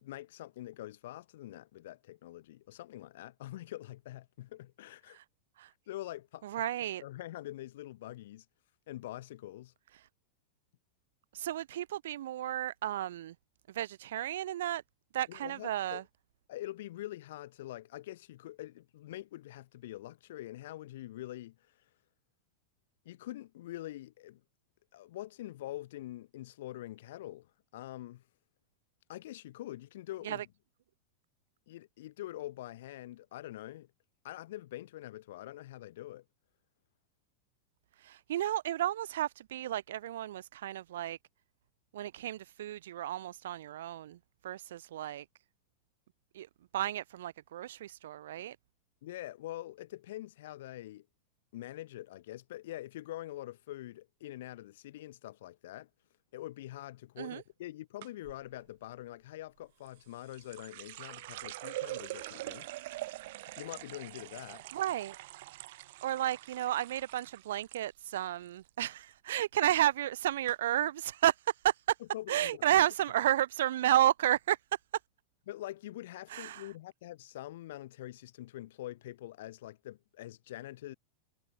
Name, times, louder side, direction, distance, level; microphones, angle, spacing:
voice 1, 0.0-5.2 5.9-6.6 7.0-8.4 8.9-9.7 15.3-16.1 16.5-21.5 23.0-24.4 24.9-27.5 27.7-28.2 29.1-30.5 31.7-33.9 34.2-36.2 49.0-51.0 51.5-55.9 56.3-63.0 63.6-64.6 72.1-72.8 75.5-80.9, left 15 dB, 65° left, 3.2 m, -45 dB
voice 2, 6.5-7.0 11.3-13.3 13.7-14.8 15.1-16.0 30.2-30.4 38.0-41.2 41.9-44.2 44.4-45.2 46.3-46.5 46.7-48.6 57.2-57.4 64.7-65.1 66.0-71.3 71.6-71.7 72.3-74.6 76.3-76.6, right 12 dB, 80° right, 0.6 m, -32 dB
Glas get filled with water in Sink, 58.0-58.4 59.9-67.8 68.1-68.7 69.0-69.4 70.0-70.1 70.5-70.6, right 18 dB, 55° right, 6.7 m, -44 dB
supercardioid pair, 165°, 0 cm